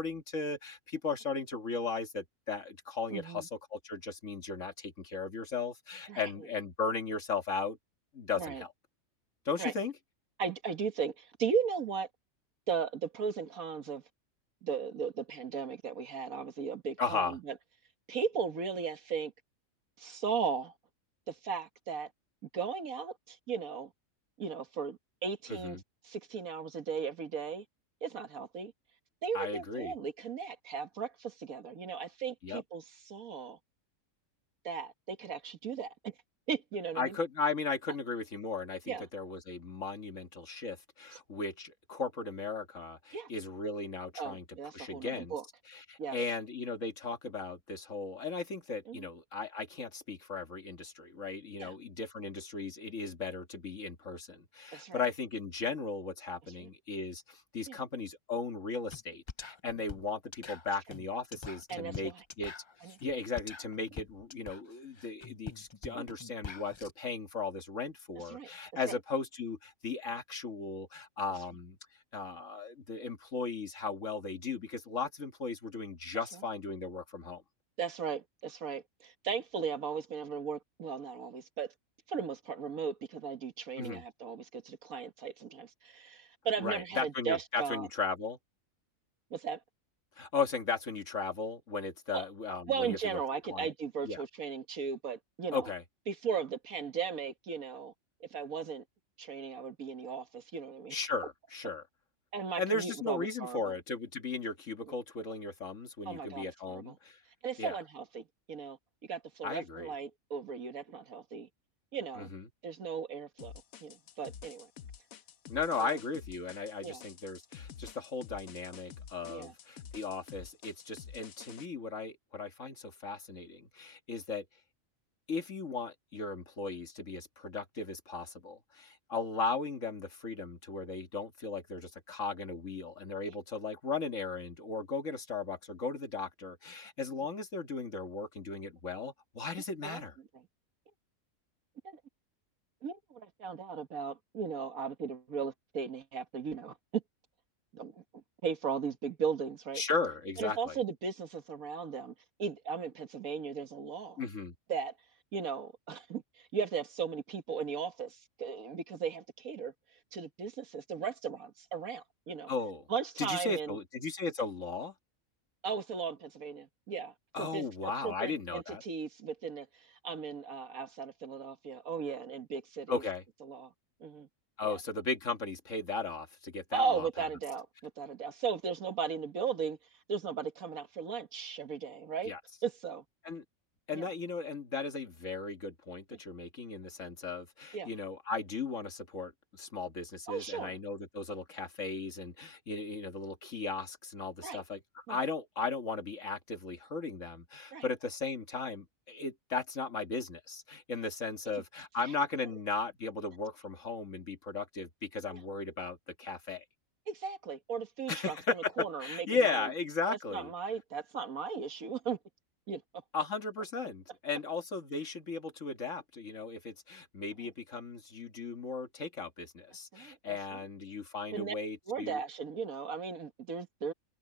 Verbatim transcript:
starting to people are starting to realize that that calling it Mhm. hustle culture just means you're not taking care of yourself, and Right. and burning yourself out doesn't Right. help. Don't you Right. think? I I do think do you know what the the pros and cons of the the the pandemic that we had, obviously a big Uh-huh. con, but people really, I think, saw the fact that going out, you know you know, for eighteen, Mhm. sixteen hours a day, every day is not healthy. Stay I with their agree. family, connect, have breakfast together, you know, I think Yep. people saw that they could actually do that. You know what I I mean? couldn't I mean, I Uh couldn't agree with you more, and I think Yeah. that there was a monumental shift, which corporate America is Yes. really now Oh, trying to that's a push whole 'nother book. against, Yes. and, you know, they talk about this whole and I think that, you Mhm. know, I I can't speak for every industry, right? You Yeah. know, different industries, it is better to be in person. That's But I right. think in general, what's That's right. happening is these Yeah. companies own real estate, and they want the people back in the offices to And that's make why. it Yeah, exactly, to make it r you know, the the ex to understand what they're paying for all this rent That's for, right. That's as right. opposed to the actual, That's right. um, uh the employees, how well they do, because lots of employees were doing That's just right. fine doing their work from home. That's right, that's right. Thankfully, I've always been able to work well, not always, but for the most part remote because I do training, I Mhm. have to always go to the client site sometimes. But I've never Right, had a that's when you're desk that's when you job. travel? What's that? Oh, I was saying that's when you travel, when it's the Oh w um, well, when you in have to go to general, the I could I client? do Yeah. virtual training too, but, you know, Okay. before the pandemic, you know, if I wasn't training, I would be in the office, you know what I mean? Sure, sure. And my And there's commute just was no always reason for horrible. it, to to be in your Yeah. cubicle twiddling your thumbs when Oh you my could be god, at it's home. horrible. And it's so Yeah. unhealthy, you know? You got the I fluorescent agree. light over you, that's not healthy. You know, Mhm. there's no airflow, you know? But anyway. No, no, I Um, agree with you, and I I just yeah. think there's just the whole dynamic Yeah. of the office, it's just and to me, what I what I find so fascinating is that if you want your employees to be as productive as possible, allowing them the freedom to where they don't feel like they're just a cog in a wheel, and they're Yeah. able to, like, run an errand or go get a Starbucks or go to the doctor, as long as they're doing their work and doing it well, why does it matter? You know what I found out about, you know, obviously the real estate and they have to, you know, pay for all these big buildings, right? Sure, But it's also exactly. the businesses around them. In I'm in Pennsylvania, there's a law Mhm. that, you know, you have to have so many people in the office, eh, because they have to cater to the businesses, the restaurants around, you know, Oh, did you say lunchtime it's and a did you say it's a law? Oh, it's a law in Pennsylvania. Yeah, for Oh, bus for wow, I corporate didn't know that. entities within the I'm in, uh, outside of Philadelphia. Oh, yeah, and in big cities, Okay. it's a law. Mhm. Oh, Yeah. so the big companies paid that off to get that Oh, law without a passed. doubt, without a doubt. So if there's nobody in the building, there's nobody coming out for lunch every day, right? Yes. So And and yeah. that you know, and that is a very good point that you're making in the sense of, Yeah. you know, I do wanna support small Oh, businesses, and I sure. know that those little cafes and, y you know, the little kiosks and all the Right. stuff, like, I Right. don't I don't wanna be actively hurting them, but Right. at the same time, it that's not my business, in the sense of, I'm not gonna Exactly. not be able to work from home and be productive because I'm Yeah. worried about the cafe. Exactly, or the food trucks on the corner making Yeah, money. That's not exactly. my that's not my issue. You know? a hundred percent, and also they should be able to adapt, you know, if it's maybe Right. it becomes you do more takeout That's business, right, that's right. and you find a And then way to DoorDash and, you know, I mean, there's there's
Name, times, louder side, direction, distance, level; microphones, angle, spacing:
voice 1, 0.0-7.8 8.1-8.7 9.5-9.9 17.0-17.4 25.5-25.8 29.3-29.9 32.4-32.6 37.0-44.4 44.7-45.3 45.7-62.1 62.4-62.5 63.0-71.8 72.1-77.4 83.8-84.0 86.6-88.4 90.2-93.2 93.5-93.7 94.0-94.2 95.5-95.8 100.9-101.8 102.6-107.2 107.6-107.8 109.4-109.9 112.2-112.4 115.5-124.4 125.3-140.1 149.7-150.8 154.2-154.5 162.5-162.9 163.2-164.9 167.3-168.8 172.9-173.2 174.6-177.3 182.3-182.4 183.2-183.4 183.9-194.8 195.1-206.6 208.1-210.5 213.1-222.2, left 4 dB, 65° left, 2.3 m, -36 dB
voice 2, 3.1-3.5 6.1-6.3 8.4-8.6 9.6-9.7 10.4-12.1 12.7-14.0 14.6-17.5 18.1-19.3 20.0-20.7 21.3-22.1 22.5-23.9 24.4-27.7 28.0-28.7 29.2-33.6 34.6-36.1 36.5-37.2 38.9-39.0 43.1-43.3 44.2-45.4 46.0-46.2 48.9-49.1 51.6-51.7 54.7-55.0 56.6-56.7 57.7-57.8 61.7-62.2 62.8-62.9 65.9-66.2 68.3-68.5 68.9-69.0 77.8-81.7 82.1-87.9 89.3-89.6 92.1-92.2 92.7-95.7 96.1-97.9 98.2-98.8 99.2-101.0 102.3-103.7 106.1-106.9 107.4-108.8 109.1-111.5 111.9-112.3 112.6-113.5 113.8-114.7 115.8-116.0 116.8-117.0 119.3-119.5 133.3-133.4 139.8-140.0 141.8-142.0 142.8-147.0 147.7-149.8 150.4-152.1 152.4-154.2 154.7-154.9 155.3-159.7 160.1-162.5 162.9-163.8 165.6-173.0 173.5-173.7 174.0-174.3 174.6-174.8 176.7-179.8 180.1-182.3 182.6-183.0 183.9-184.1 186.1-186.2 187.7-187.9 190.3-190.8 194.4-194.6 195.1-195.2 197.7-197.9 201.5-201.6 202.0-202.1 205.3-205.4 207.1-209.7 210.1-212.2 212.7-212.8 219.9-220.6 221.3-221.5 221.9-223.9, right 6 dB, 90° right, 1.9 m, -37 dB
sound 1, 58.9-59.0 59.3-66.9, left 5 dB, 45° left, 0.3 m, -45 dB
sound 2, 113.4-121.7, left 8 dB, 90° left, 1.3 m, -49 dB
omnidirectional pair, 1.4 m